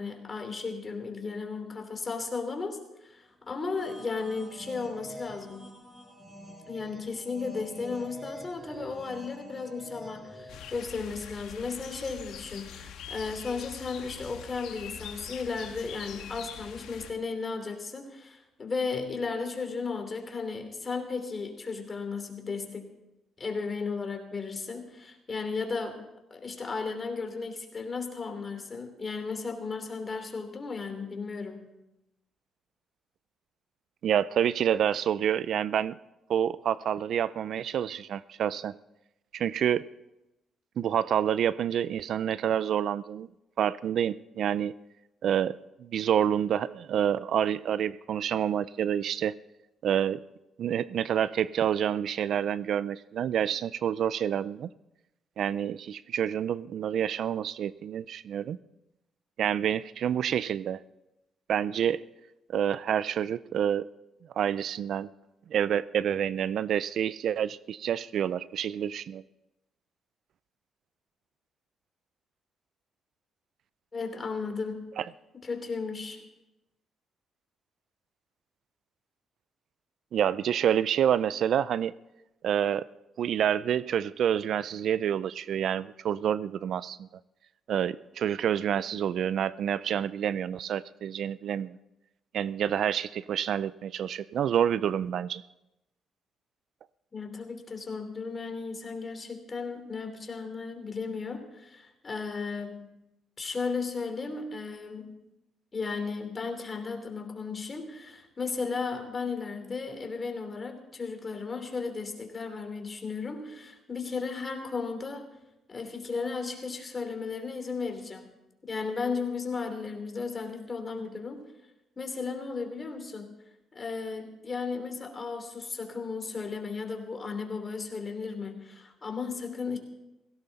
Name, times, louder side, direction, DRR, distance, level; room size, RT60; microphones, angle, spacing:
voice 1, 0.0-5.7 6.7-22.9 23.4-31.7 73.9-74.9 75.4-76.2 97.1-102.9 103.4-105.2 105.7-115.3 115.7-118.3 118.7-121.5 122.0-123.3 123.7-129.8, left 4 dB, 35° left, 5 dB, 3.1 m, -35 dB
sound 1, 3.5-10.9, equal, 30° right, 5.7 m, -46 dB
sound 2, 10.5-17.1, left 9 dB, 85° left, 1.4 m, -44 dB
voice 2, 34.0-35.9 36.3-38.7 39.3-39.8 40.8-43.3 43.6-44.7 45.2-49.4 49.8-50.2 50.6-54.7 55.4-58.6 59.4-60.8 61.5-62.0 62.5-63.9 64.4-65.1 65.5-69.2 75.0-75.1 80.1-81.9 82.4-82.8 83.2-87.1 87.7-91.8 92.3-95.4, right 9 dB, 65° right, 18 dB, 0.4 m, -28 dB
17.0 x 16.5 x 4.1 m, 0.93 s
cardioid pair, 90°, 0 cm